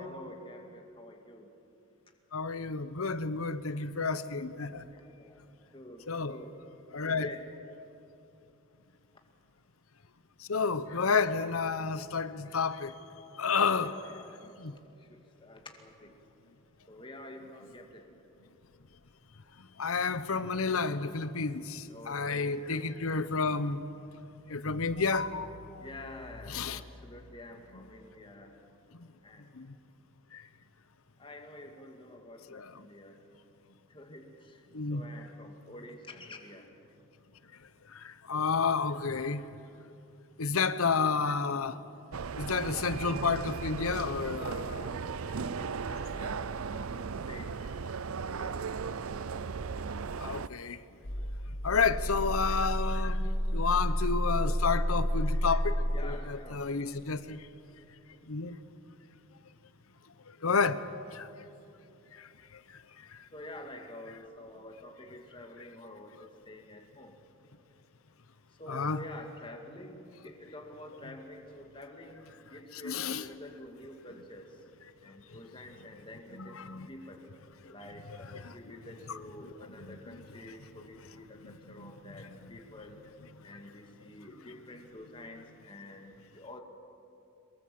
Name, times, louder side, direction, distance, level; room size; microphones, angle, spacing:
voice 1, 0.0-1.5 4.9-5.4 5.7-6.6 7.2-7.5 13.8-14.6 15.0-16.1 16.9-18.1 21.9-22.7 25.8-28.6 29.2-29.5 31.2-33.2 33.9-34.6 34.9-36.7 44.6-45.1 45.4-47.5 48.0-48.6 55.9-56.6 63.3-67.2 68.6-74.6 75.0-77.2 77.7-83.0 83.4-86.6, left 1 dB, 25° left, 2.1 m, -48 dB
voice 2, 2.3-4.8 6.1-6.4 6.9-7.3 10.5-12.9 13.4-13.9 14.6-14.7 19.8-23.8 24.5-25.8 26.5-26.8 29.6-29.7 32.5-32.7 34.7-35.0 38.0-39.4 40.4-41.8 42.4-44.8 50.2-50.8 51.6-57.4 58.3-58.6 60.4-60.8 61.1-61.3 68.7-69.0 72.8-73.2 76.4-76.9 78.4-78.5 79.8-80.0 81.5-81.9 82.4-82.5, left 5 dB, 85° left, 0.9 m, -30 dB
sound 1, 42.1-50.5, right 5 dB, 85° right, 0.6 m, -36 dB
sound 2, 51.0-56.0, equal, 45° left, 1.5 m, -30 dB
23.0 x 22.5 x 7.7 m
head